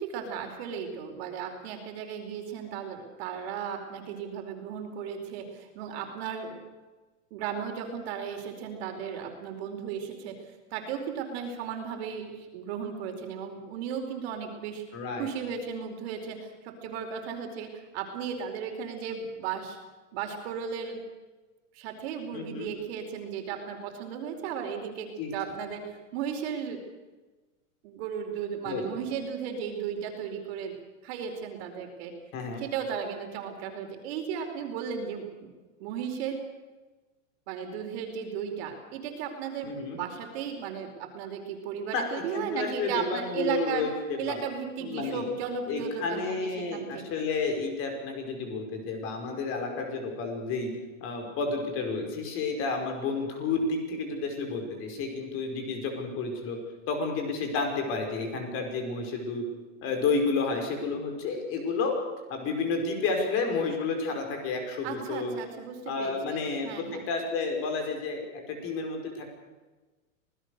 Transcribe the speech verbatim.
ঠিক আছে, আসলেই তো। মানে আপনি একটা জায়গায় গিয়েছেন, তার তারা আপনাকে যেভাবে গ্রহণ করেছে এবং আপনার গ্রামেও যখন তারা এসেছেন, তাদের আপনার বন্ধু এসেছে, তাকেও কিন্তু আপনাকে সমানভাবেই গ্রহণ করেছেন এবং উনিও কিন্তু অনেক বেশ রাইট। খুশি হয়েছেন, মুগ্ধ হয়েছেন। সবচেয়ে বড় কথা হচ্ছে আপনি তাদের এখানে যে বাঁশ বাঁশকরলের সাথে হুম, মুরগি হুম। দিয়ে খেয়েছেন, যেটা আপনার পছন্দ হয়েছে। আবার এদিকে জি, জি। আপনাদের মহিষের গরুর দুধ মানে দই। মহিষের দুধের যেই দইটা তৈরি করে খাইয়েছেন তাদেরকে, হ্যাঁ, হ্যাঁ। সেটাও তারা কিন্তু চমৎকার হয়েছে। এই যে আপনি বললেন যে মহিষের মানে দুধের যে দইটা, এটা কি আপনাদের হুম, হুম। বাসাতেই মানে আপনাদের কি না, পরিবারে তৈরি এখানে হয়? তো নাকি আসলে এটা আপনার ডিমান্ড বলতে এলাকার যে বা এলাকা ভিত্তিক মানে যেসব জনপ্রিয় দোকান এখানে আছে সেখান থেকে? আসলে এইটা আপনাকে যদি বলতে যাই বা আমাদের এলাকার যে লোকাল যেই আ পদ্ধতিটা রয়েছে, সেইটা আমার বন্ধুর দিক থেকে যদি আসলে বলতে যাই, সে কিন্তু জিজ্ঞেস যখন করেছিল, তখন কিন্তু সে জানতে পারে যে এখানকার যে মহিষের দুধ আ দইগুলো হয়, সেগুলো হচ্ছে এগুলো আ বিভিন্ন দ্বীপে আসলে মহিষগুলো ছাড়া থাকে একশো, আচ্ছা, দুইশো আচ্ছা, আচ্ছা বুঝতে আ পেরেছি। মানে হ্যাঁ, হ্যাঁ। প্রত্যেকটা আসলে বলা যায় যে একটা টিমের মধ্যে থাকে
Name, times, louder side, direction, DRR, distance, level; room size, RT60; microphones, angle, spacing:
voice 1, 0.0-6.6 7.3-10.4 10.7-14.8 15.2-19.8 20.1-21.0 21.7-26.8 27.8-30.7 31.0-32.1 32.6-35.5 35.8-36.4 37.5-43.8 44.2-47.2 64.8-67.1, right 7 dB, 50° right, 4 dB, 4.7 m, -35 dB
voice 2, 14.9-15.3 22.3-22.7 25.2-25.3 28.6-28.9 32.3-32.6 39.6-40.0 41.9-44.4 44.8-45.2 45.7-50.7 51.0-56.6 56.9-59.4 59.8-61.9 62.3-65.4 65.9-69.3, left 4 dB, 35° left, 3 dB, 5.6 m, -31 dB
26.5 x 18.5 x 6.7 m, 1.2 s
supercardioid pair, 155°, 40 cm